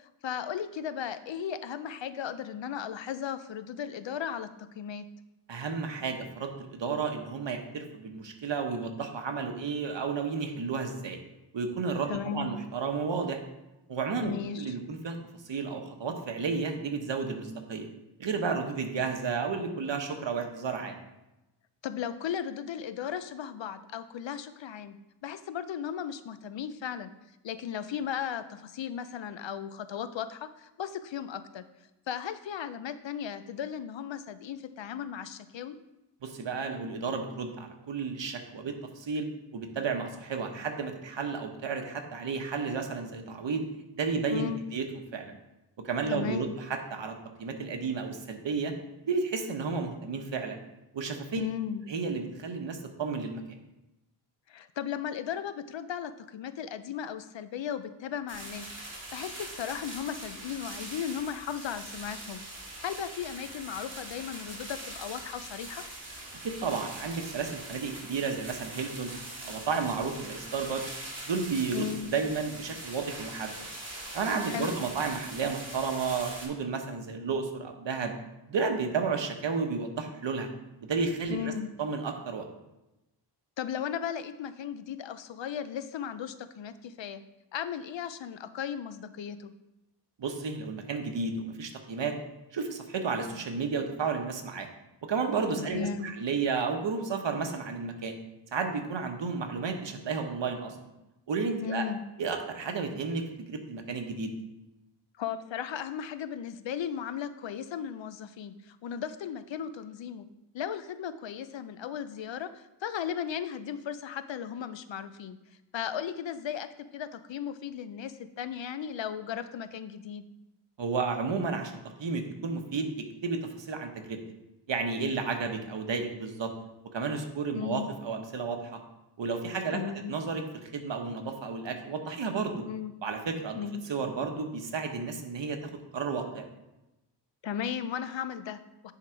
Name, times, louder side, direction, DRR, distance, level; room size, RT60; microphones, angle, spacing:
voice 1, 0.2-5.1 12.1-12.5 14.2-14.7 21.8-25.0 25.2-27.1 27.4-31.6 32.1-35.8 44.3-44.6 46.1-46.6 51.4-51.8 54.5-58.7 59.1-65.8 71.7-72.1 74.5-74.9 81.3-81.7 83.6-87.2 87.5-89.5 95.6-96.1 101.6-102.0 105.2-110.3 110.5-115.4 115.7-116.7 116.9-120.2 127.5-127.9 129.7-130.1 132.7-132.9 133.6-133.8 137.4-138.9, left 8 dB, 85° left, 12 dB, 0.6 m, -36 dB
voice 2, 5.5-11.2 11.5-13.4 13.9-15.2 15.4-17.9 18.2-21.0 36.2-43.6 44.0-44.8 45.1-45.3 45.8-48.7 49.0-50.6 50.9-51.4 51.9-53.6 66.4-69.1 69.4-70.9 71.2-73.6 74.1-78.1 78.5-80.5 80.8-81.5 81.8-82.5 90.2-92.1 92.5-94.7 95.0-98.2 98.5-100.8 101.3-101.8 102.2-104.3 120.8-121.7 122.0-124.2 124.7-126.5 126.9-128.8 129.2-129.8 130.1-132.6 133.0-133.6 133.9-136.5, right 5 dB, 80° right, 4 dB, 1.1 m, -32 dB
sound 1, 58.3-76.5, right 1 dB, 35° right, 2.8 m, -42 dB
9.9 x 3.8 x 4.5 m, 0.96 s
wide cardioid pair, 75°, 44 cm